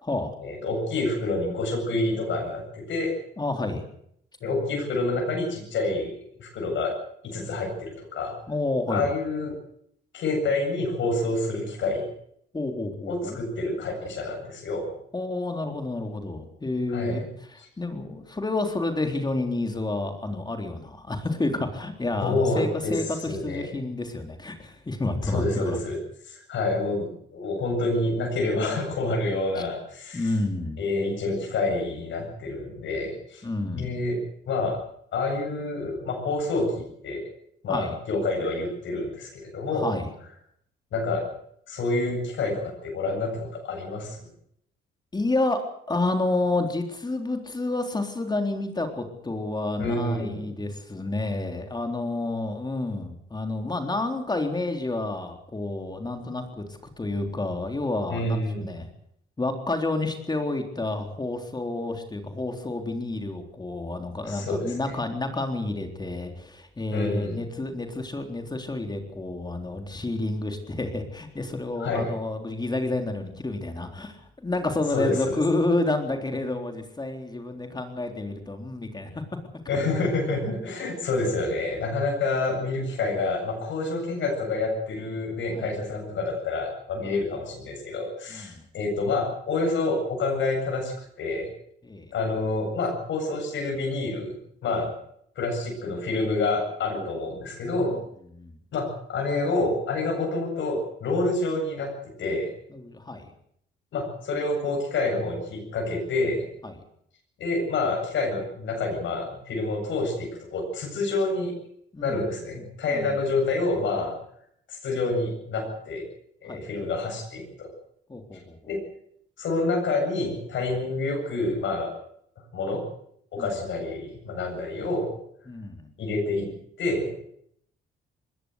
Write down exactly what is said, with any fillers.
はえっと、おっきい袋にご食入りとかになってて、あ。あ、はい。で、おっきい袋の中にちっちゃい袋がいつつ入ってるとか、おー、はい。ああいう形態に包装する機械ほうほうほうほう。を作ってる会社なんですよ。おー、なるほど、なるほど。えー、はい。でも、それはそれで非常にニーズは、あの、あるような。というか、いや、あの、生活、そうで生活必需すね。品ですよね。今とそうです、なっては。そうです。はい。もう、もう本当になければ困るような、うん。えー一応機械になってるんで、うん。で、まあ、ああいう、まあ、包装機って、まあ、はい。業界では言ってるんですけれども、はい。なんか、そういう機械とかってご覧になったことあります？いや、あの、実物はさすがに見たことはうないん。ですね。あの、うん。あの、まあ、なんかイメージは、こう、なんとなくつくというか、要うは、なんでしょうん。ね。輪っか状にしておいた包装紙というか、包装ビニールをこう、あの、がなんか、そうです中、ね。中身入れて、うえーん。熱、熱処、熱処理でこう、あの、シーリングして、で、それを、あはい。の、ギザギザになるように切るみたいな。なんかその連そうです、そうです。続なんだけれども、実際に自分で考えてみると、うん、みたいな感じの。そうですよね。なかなか見る機会が、まあ、工場見学とかやってるね、会社ね。さんとかだったら、まあ、見れるかもしれないですけど、うん。えっと、まあ、おおよそお考え正しくて、あええ。の、まあ、包装しているビニール、まあ、プラスチックのフィルムがあると思うんですけど、うんまあ、あれを、あれがもともとロール状になってて、うん。はい。まあ、それをこう機械の方に引っ掛けて、はい。で、まあ、機械の中にまあ、フィルムを通していくと、こう、筒状になるんでうん。すね。平らのうん。状態をまあ、筒状になって、はい。えーフィルムが走っていくと。ほうほうほうで、ほその中にタイミングよく、まあ、もの、おう。う菓子なん。り、まあ、何なりをうん。入れていって、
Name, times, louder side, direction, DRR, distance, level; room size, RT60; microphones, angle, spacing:
voice 1, 0.4-3.1 4.4-6.1 6.4-6.9 7.2-8.4 8.9-9.6 10.1-12.1 13.1-14.9 16.9-17.3 22.2-23.0 23.2-23.8 25.2-30.3 30.8-33.4 33.7-34.8 35.1-37.2 37.6-39.9 40.9-41.3 41.7-44.2 49.8-50.5 58.1-58.8 64.2-64.9 66.9-67.4 71.8-72.1 74.9-75.4 79.7-91.5 92.1-94.9 95.4-98.0 98.7-102.5 103.9-106.5 107.4-111.5 112.0-114.1 114.7-116.0 116.4-117.7 118.7-118.8 119.4-121.9 122.5-122.8 123.3-125.1 126.0-126.5 126.8-127.1, left 2 dB, 70° left, 1 dB, 8.0 m, -28 dB
voice 2, 3.4-3.8 8.5-9.1 12.5-13.4 15.1-25.8 29.6-29.7 30.1-30.8 33.4-33.9 37.7-38.0 39.7-40.1 45.1-45.6 45.9-58.9 59.4-79.1 85.5-85.7 87.1-87.2 88.3-88.6 91.8-92.1 94.7-94.9 97.7-97.8 98.3-98.6 102.7-103.3 106.6-106.8 111.9-112.3 112.8-113.1 116.5-116.6 118.1-118.6 123.4-123.5 125.5-125.9, left 2 dB, 20° left, 5 dB, 3.7 m, -30 dB
20.5 x 17.5 x 8.1 m, 0.70 s
cardioid pair, 90°, 20 cm